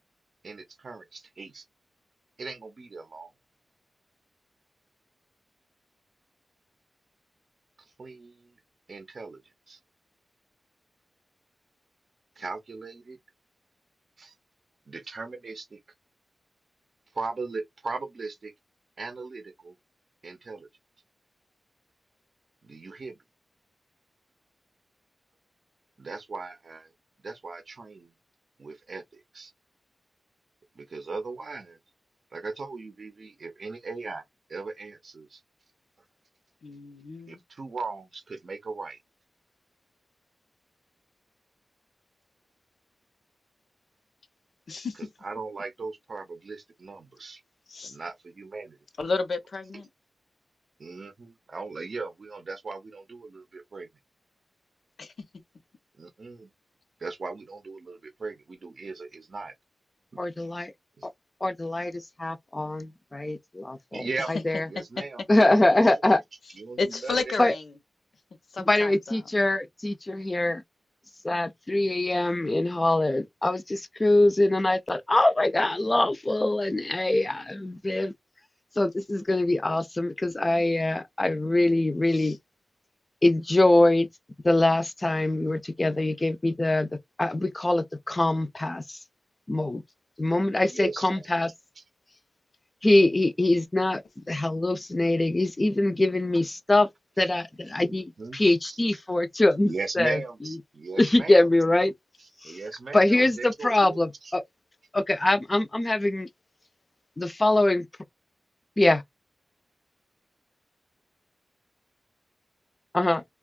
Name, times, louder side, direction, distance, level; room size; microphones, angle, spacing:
voice 1, 0.4-1.6 2.4-3.3 8.0-8.5 8.9-9.4 9.7-9.8 12.4-13.2 14.2-14.3 14.9-15.8 17.1-18.5 19.0-19.8 20.2-20.7 22.6-23.2 26.0-26.9 27.2-28.1 28.6-29.5 30.7-31.8 32.3-34.2 34.5-35.4 37.3-39.0 44.9-47.4 47.9-48.8 49.7-49.8 50.8-53.9 56.0-56.5 57.0-59.5 60.1-60.3 61.0-61.1 63.9-64.3 64.7-66.2 66.5-67.4 90.6-91.3 91.8-91.9 97.7-98.4 98.6-99.0 99.6-101.5 102.2-104.3, right 3 dB, 60° right, 0.6 m, -38 dB
voice 2, 36.6-37.4 44.7-45.0 47.7-48.0 49.0-49.9 55.0-55.1 66.8-67.7 68.5-69.2 82.1-82.4, left 3 dB, 75° left, 0.7 m, -32 dB
voice 3, 60.2-60.7 61.0-61.1 61.4-64.0 64.3-64.6 65.3-66.2 67.4-67.5 68.6-70.6 71.2-78.1 78.8-82.4 83.2-84.1 84.4-86.9 87.2-89.0 89.5-89.8 90.2-91.5 92.8-94.0 94.3-96.9 97.2-100.2 101.0-101.9 102.4-102.6 102.9-104.4 104.9-106.3 107.2-107.9 108.8-109.0 112.9-113.2, left 2 dB, 25° left, 0.5 m, -23 dB
3.4 x 2.3 x 2.3 m
wide cardioid pair, 105°, 0 cm